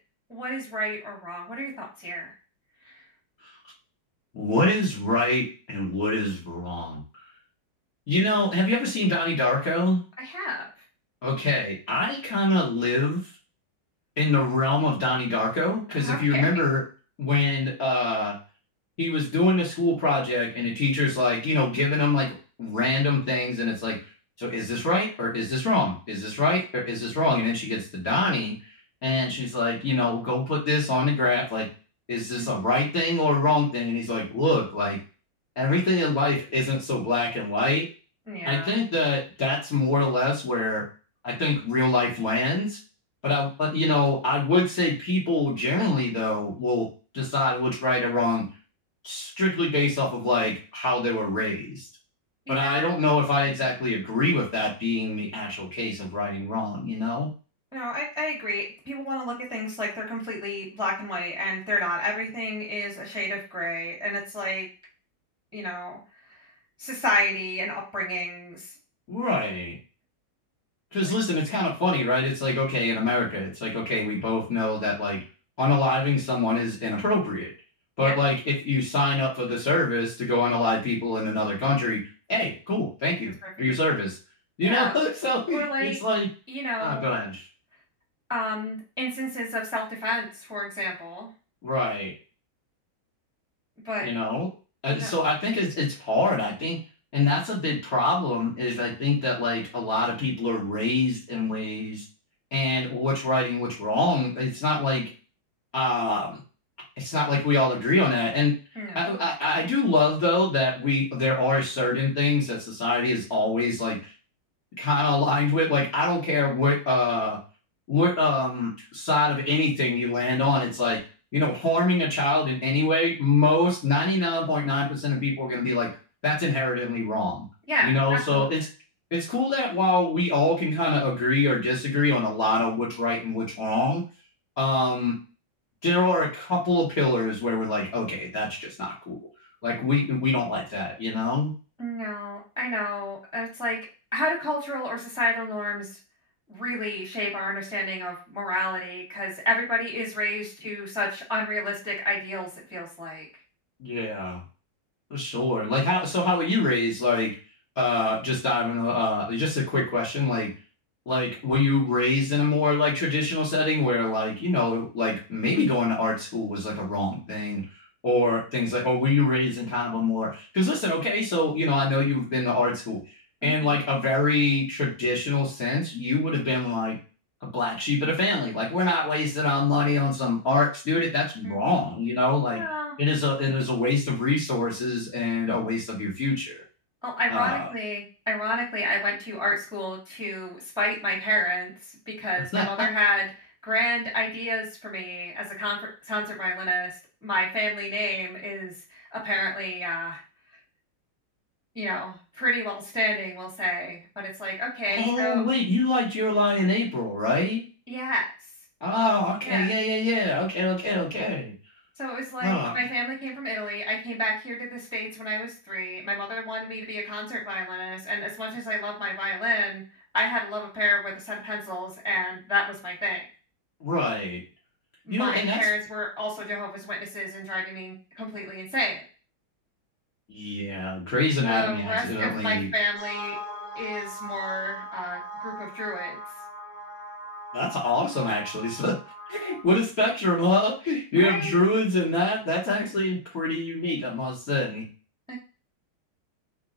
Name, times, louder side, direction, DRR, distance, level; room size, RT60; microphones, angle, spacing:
voice 1, 0.3-2.3 2.8-3.0 10.2-10.7 16.0-16.5 32.4-32.7 38.3-38.8 52.5-52.9 57.7-64.7 65.5-66.0 66.8-68.7 78.0-78.2 84.6-84.9 85.5-86.0 86.5-87.1 88.3-91.3 93.8-94.1 94.9-95.1 108.7-109.2 127.7-128.5 141.8-143.8 144.1-145.9 146.5-153.3 173.4-173.8 181.4-181.8 182.5-182.9 187.0-191.7 192.1-196.9 197.2-200.2 201.7-205.4 207.9-208.2 209.4-209.7 212.0-219.8 220.1-223.2 225.1-229.0 231.5-233.4 233.7-236.2 241.2-241.6 245.3-245.4, left 1 dB, 5° right, -4 dB, 1.3 m, -30 dB
voice 2, 4.3-7.0 8.1-10.0 11.2-13.3 14.2-16.8 17.2-18.4 19.0-24.0 24.4-28.6 29.0-31.7 32.1-35.0 35.6-37.9 38.4-40.8 41.2-42.8 43.2-46.9 47.1-48.4 49.0-51.9 52.5-57.3 69.1-69.7 70.9-75.2 75.6-77.5 78.0-82.0 82.3-83.3 83.6-84.2 84.6-86.3 86.8-87.5 91.6-92.1 94.0-94.5 94.8-96.8 97.1-102.0 102.5-105.1 105.7-106.4 107.0-108.5 108.9-114.1 114.8-117.4 117.9-121.0 121.3-125.9 126.2-127.4 127.8-128.7 129.1-134.0 134.6-135.1 135.8-139.2 139.6-141.5 153.8-154.4 155.1-157.3 157.8-160.5 161.1-167.6 168.0-173.0 173.4-177.0 177.4-182.6 183.0-186.6 187.3-187.6 192.5-192.7 204.9-207.6 208.8-211.5 212.4-212.7 223.8-224.4 225.1-225.6 230.3-232.7 237.5-239.0 239.3-244.9, left 2 dB, 50° left, -5 dB, 1.4 m, -25 dB
sound 1, 233.0-239.6, right 1 dB, 80° left, 1.5 m, -39 dB
3.9 x 2.3 x 3.7 m, 0.33 s
omnidirectional pair, 2.2 m